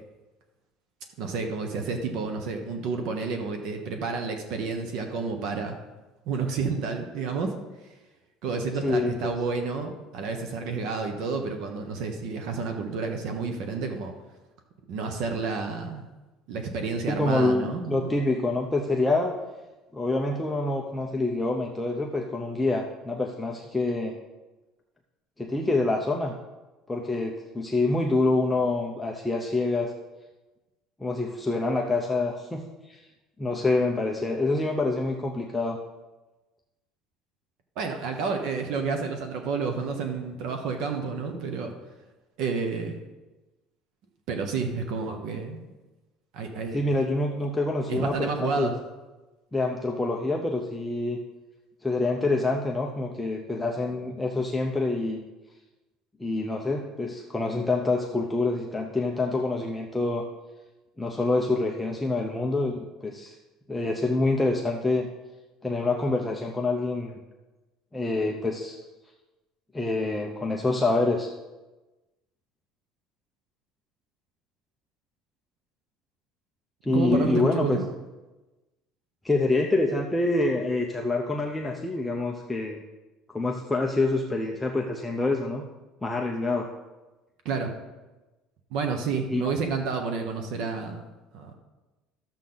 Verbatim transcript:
no sé, como que si haces tipo, no sé, un tour, ponele, como que te preparan la experiencia como para un occidental, digamos. Como que siento sí, que está bueno, a la vez es arriesgado y todo, pero cuando, no sé, si viajas a una cultura que sea muy diferente, como no hacer la, la experiencia sí, armada, ¿no? Lo típico, ¿no? Pues sería, obviamente uno no conoce el idioma y todo eso, pues con un guía, una persona así que, que tiene que de la zona, porque sí es muy duro uno así a ciegas, como si estuviera en la casa, no sé, me parecía, eso sí me parece muy complicado. Bueno, al cabo es lo que hacen los antropólogos cuando hacen trabajo de campo, ¿no? Pero, eh, pero sí, es como que hay, Sí, hay- mira, yo nu- nunca he conocido es una bastante más persona pues jugado. de antropología, pero sí, eso sería interesante, ¿no? Como que pues hacen eso siempre y, y no sé, pues conocen tantas culturas y tan- tienen tanto conocimiento no solo de su región, sino del mundo, y, pues debería ser muy interesante tener una conversación con alguien, eh, pues eh, con esos saberes. ¿Cómo, perdón, no Y, y te escuché bueno, pues vuelta? que sería interesante eh, charlar con alguien así, digamos que cómo es- fue, ha sido su experiencia pues haciendo eso, ¿no? Más arriesgado. Claro. Bueno, sí, me Y hubiese encantado poner conocer a, a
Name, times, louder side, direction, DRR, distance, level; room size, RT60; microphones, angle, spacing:
voice 1, 1.2-5.8 6.3-7.5 8.4-14.1 14.9-16.0 16.5-18.1 37.8-41.7 42.4-43.0 44.3-45.6 46.3-46.8 47.9-48.7 76.9-77.9 87.4-87.7 88.7-91.0 91.3-91.5, right 4 dB, 55° right, 5 dB, 1.1 m, -30 dB
voice 2, 8.6-9.3 17.1-19.4 19.9-24.2 25.4-26.4 26.9-29.9 31.0-33.0 33.4-35.8 46.7-48.7 49.5-51.2 51.8-55.2 56.2-60.3 61.0-63.3 63.7-65.1 65.6-67.2 67.9-68.8 69.7-71.3 76.8-77.8 79.2-82.8 83.3-85.6 86.0-86.7 89.3-89.5, left 2 dB, 5° left, -1 dB, 0.6 m, -26 dB
12.5 x 7.3 x 3.9 m, 1.1 s
cardioid pair, 175°, 0 cm